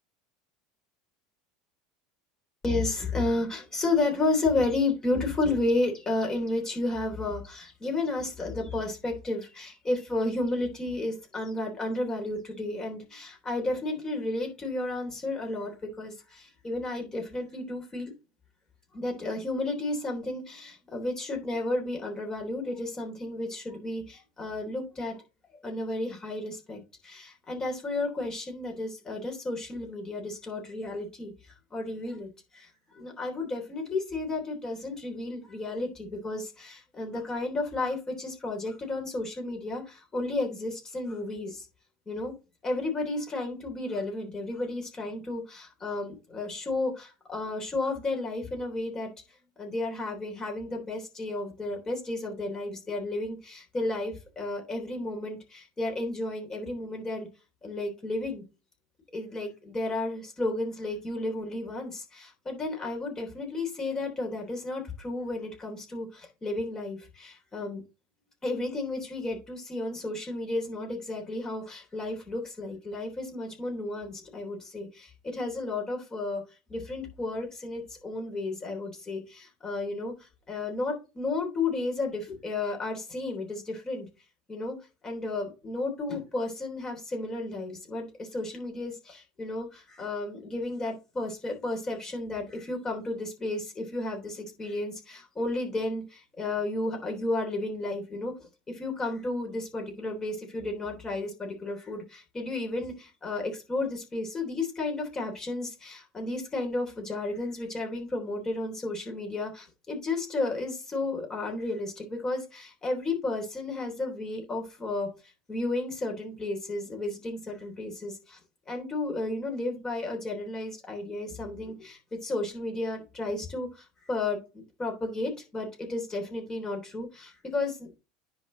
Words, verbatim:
Yes, uh, so that was a very beautiful way uh, in which you have uh, given us the, the perspective if uh, humility is unva- undervalued today. And I definitely relate to your answer a lot, because even I definitely do feel that uh, humility is something uh, which should never be undervalued. It is something which should be uh, looked at in a very high respect. And as for your question, that is, uh, does social media distort reality or reveal it? No, I would definitely say that it doesn't reveal reality, because uh, the kind of life which is projected on social media only exists in movies. You know, everybody is trying to be relevant. Everybody is trying to um, uh, show uh, show off their life in a way that uh, they are having having the best day of the best days of their lives. They are living their life uh, every moment. They are enjoying every moment. They are like living it, like there are slogans like "you live only once." But then I would definitely say that uh, that is not true when it comes to living life. um, Everything which we get to see on social media is not exactly how life looks like. Life is much more nuanced, I would say. It has a lot of uh, different quirks in its own ways, I would say. uh, you know uh, not no two days are diff- uh, are same. It is different, you know and uh, no two person have similar lives. But uh, social media is, you know um, giving that perspe- perception that if you come to this place, if you have this experience, only then uh, you you are living life. You know if you come to this particular place, if you did not try this particular food, did you even uh, explore this place? So these kind of captions and these kind of jargons which are being promoted on social media, it just uh, is so unrealistic, because every person has a way of uh, viewing certain places, visiting certain places. And to uh, you know live by a generalized idea is something which social media tries to uh, propagate, but it is definitely not true. Because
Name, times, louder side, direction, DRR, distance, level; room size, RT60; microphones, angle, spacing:
voice 1, 2.6-18.1 18.9-25.2 25.6-41.7 42.1-42.3 42.6-49.1 49.6-57.3 57.6-58.4 59.1-67.8 68.4-76.4 76.7-84.1 84.5-84.8 85.0-118.4 118.7-127.9, left 2 dB, 25° left, 1 dB, 3.5 m, -32 dB
10.0 x 3.9 x 4.1 m, 0.28 s
supercardioid pair, 100°, 3 cm